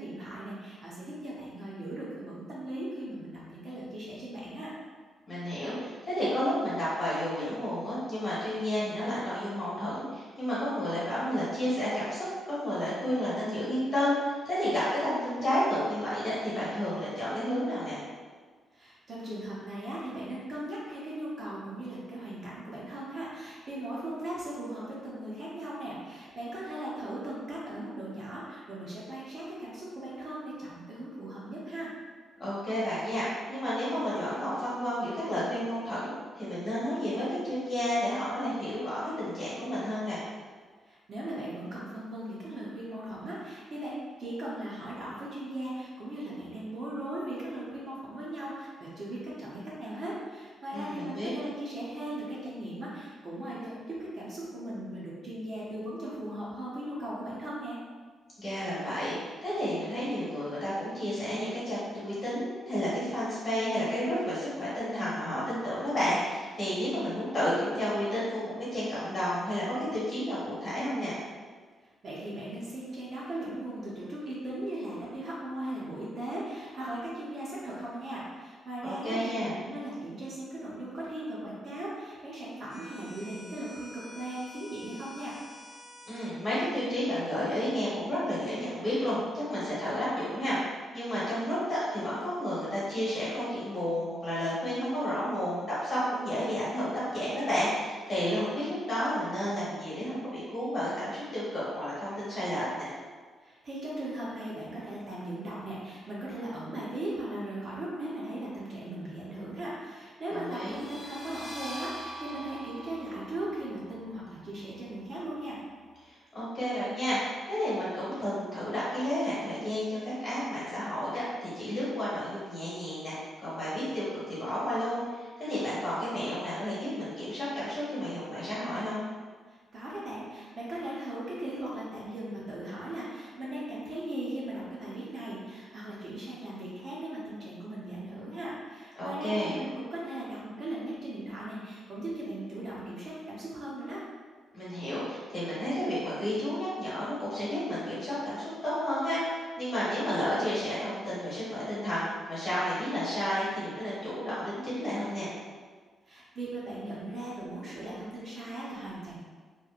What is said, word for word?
điện thoại nè, ờ, sẽ giúp cho bạn, ờ, giữ được cái vững tâm lý khi mà mình đọc những cái lời chia sẻ trên mạng á. Mình hiểu. Thế thì có lúc mình đọc bài dù dẫn nguồn á, nhưng mà chuyên gia thì nó lại nội dung mâu thuẫn. Nhưng mà có người lại bảo là chia sẻ cảm xúc, có người lại khuyên là nên giữ riêng tư. Thế thì gặp cái thông tin trái ngược như vậy đó, thì bạn thường là chọn cái hướng nào nè? Trong trường hợp này á, thì bạn nên cân nhắc theo cái nhu cầu cũng như là cái hoàn cảnh của bản thân ha, vì mỗi phương pháp sẽ phù hợp với từng người khác nhau nè. Bạn có thể là thử từng cách ở mức độ nhỏ, rồi mình sẽ quan sát cái cảm xúc của bản thân để chọn một cái hướng phù hợp nhất ha. Ok bạn nha. Nhưng mà nếu mà mình vẫn còn phân vân giữa các lời khuyên mâu thuẫn, thì mình nên nói gì với các chuyên gia để họ có thể hiểu rõ cái tình trạng của mình hơn nè? Nếu mà bạn vẫn còn phân vân về các lời khuyên mâu thuẫn á, thì bạn chỉ cần là hỏi rõ với chuyên gia, cũng như là bạn đang bối rối vì các lời khuyên mâu thuẫn với nhau và chưa biết cách chọn cái cách nào hết. Ngoài Ừ, ra thì mình mình có biết. thể là chia sẻ thêm về các trải nghiệm á, cũng à, giúp giúp cái cảm xúc của mình và được chuyên gia tư vấn cho phù hợp hơn với nhu cầu của bản thân nè. Ra là vậy. Thế thì mình thấy nhiều người người ta cũng chia sẻ những cái trang uy tín hay là cái fanpage hay là cái group về sức khỏe tinh thần mà họ tin tưởng đó bạn. Thì nếu mà mình muốn tự kiểm tra uy tín của một cái trang cộng đồng hay là có cái tiêu chí nào cụ thể không nè? Vậy thì bạn nên xem trang đó có dẫn nguồn từ tổ chức uy tín như là vê kép hát o hay là Bộ Y tế, hoặc là các chuyên gia xác thực không nha. Ngoài ra Ok á, thì nha. bạn cũng nên là kiểm tra xem cái nội dung có thiên về quảng cáo, bán sản phẩm hay là đưa ra những cái lời khuyên cực đoan, phiến diện hay không nha. Ừ, mấy cái tiêu chí bạn gợi ý nghe cũng rất là dễ nhận biết luôn. Chắc mình sẽ thử áp dụng ha. Nhưng mà trong group đó thì vẫn có người người ta chia sẻ câu chuyện buồn hoặc là lời khuyên không có rõ nguồn, đọc xong cũng dễ bị ảnh hưởng tâm trạng đó bạn. Thì không biết lúc đó mình nên làm gì để không có bị cuốn vào cái cảm xúc tiêu cực hoặc là thông tin sai lệch nè? Thì trong trường hợp này bạn có thể là tạm dừng đọc nè, mình có thể là ẩn bài viết hoặc là rời khỏi group nếu mà thấy là tâm trạng mình bị ảnh hưởng ha. Nếu mà Đồng gặp ý. thông tin không có rõ nguồn á, thì mình hãy kiểm tra lại trước khi mà tin hoặc là chia sẻ cho người khác luôn nha. Ok bạn nha. Thế thì mình cũng từng thử đặt cái giới hạn thời gian cho các app mạng xã hội đó, thì chỉ lướt qua nội dung nhẹ nhàng nè, còn bài viết tiêu cực thì bỏ qua luôn. Thế thì bạn còn cái mẹo nào có thể giúp mình kiểm soát cảm xúc khi mà dùng mạng xã hội không? Có đó bạn, bạn có thể thử cái kỹ thuật là tạm dừng và tự hỏi là mình đang cảm thấy gì khi mà đọc cái bài viết này, hoặc là chuyển sang làm việc khác nếu mà tâm trạng của mình bị ảnh hưởng ha. Ngoài Ok. ra thì mình cũng có thể là đặt một cái lệnh nhắc trên điện thoại này, cũng giúp cho bạn chủ động kiểm soát cái cảm xúc hơn nữa đó. Mình hiểu, thì mình thấy cái việc mà ghi chú nhắc nhở nó cũng sẽ giúp mình kiểm soát cảm xúc tốt hơn ha. Nhưng mà nếu mà lỡ chia sẻ thông tin về sức khỏe tinh thần mà sau này biết là sai thì mình có nên chủ động đính chính lại không nè? Việc mà bạn nhận ra và muốn sửa lại thông tin sai á là hoàn toàn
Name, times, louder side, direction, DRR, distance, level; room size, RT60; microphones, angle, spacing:
voice 1, 0.0-4.7 18.7-31.9 40.8-57.8 72.0-85.3 103.4-115.6 129.5-144.0 156.0-159.2, right 1 dB, 35° right, -6 dB, 0.5 m, -38 dB
voice 2, 5.3-18.0 32.4-40.2 50.7-51.3 58.4-71.1 78.8-79.6 86.1-90.6 90.9-102.9 110.3-110.8 116.0-123.1 123.4-129.1 139.0-139.5 144.5-155.3, equal, 30° left, -9 dB, 1.1 m, -31 dB
sound 1, 82.7-86.3, left 1 dB, 15° left, 0.7 m, -49 dB
sound 2, 110.6-116.0, right 1 dB, 50° left, 0.6 m, -45 dB
2.8 x 2.1 x 2.4 m, 1.5 s
cardioid pair, 170°, 0 cm